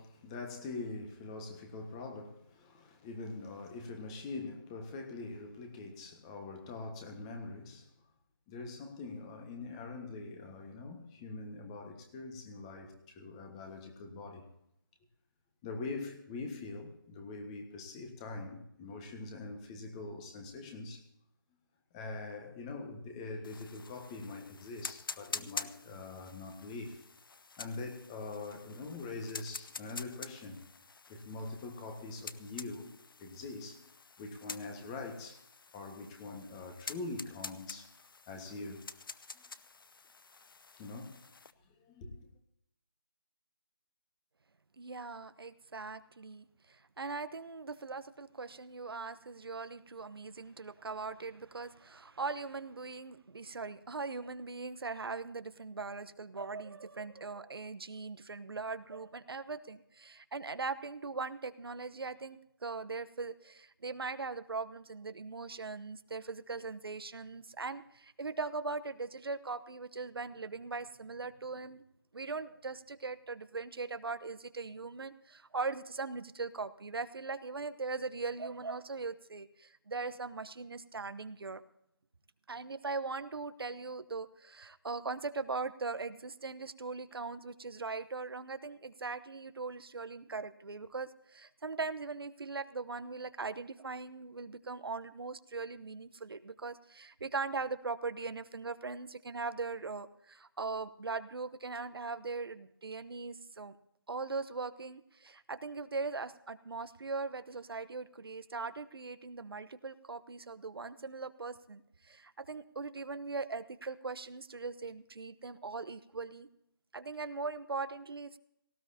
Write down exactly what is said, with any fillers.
That's the philosophical problem. Even uh, if a machine perfectly replicates our thoughts and memories, there is something uh, inherently, uh, you know, human about experiencing life through a biological body. The way f- we feel, the way we perceive time, emotions, and physical sensations, uh, you know, the a digital copy might exist, but it might uh, not live. And that, uh, you know, raises another question. If multiple copies of you exist, which one has rights, or which one uh, truly counts as you? You know? Yeah, exactly. And I think the philosophical question you ask is really too amazing to look about it because all human beings, be sorry, all human beings are having the different biological bodies, different uh, a gene, different blood group, and everything. And adapting to one technology, I think uh, they're phys- they might have the problems in their emotions, their physical sensations, and if we talk about a digital copy which has been living by similar to him, we don't just to get to differentiate about is it a human or is it some digital copy. Where I feel like even if there is a real human also we would say there is some machine is standing here. And if I want to tell you the uh, concept about the existent is truly counts, which is right or wrong, I think exactly you told is really incorrect way because sometimes even we feel like the one we like identifying will become almost really meaningful it because we can't have the proper D N A fingerprints, we can have their uh, uh, blood group, we cannot have their D N Es, so all those working. I think if there is an atmosphere where the society would create started creating the multiple copies of the one similar person, I think would it even be a ethical questions to just then treat them all equally? I think, and more importantly,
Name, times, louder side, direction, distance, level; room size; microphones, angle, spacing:
voice 1, 0.0-7.9 8.5-14.5 15.6-21.0 21.9-27.0 27.6-30.6 31.1-32.9 33.2-33.9 34.2-35.4 35.7-37.9 38.3-38.9 39.3-39.4 40.8-41.2 41.7-42.3, left 3 dB, 15° left, 1.4 m, -43 dB
sound 1, 23.4-41.5, left 4 dB, 65° left, 0.8 m, -47 dB
voice 2, 44.8-71.8 72.1-81.6 82.5-103.8 104.1-116.5 116.9-118.4, right 4 dB, 75° right, 1.0 m, -40 dB
18.0 x 16.0 x 2.8 m
figure-of-eight pair, 165°, 12 cm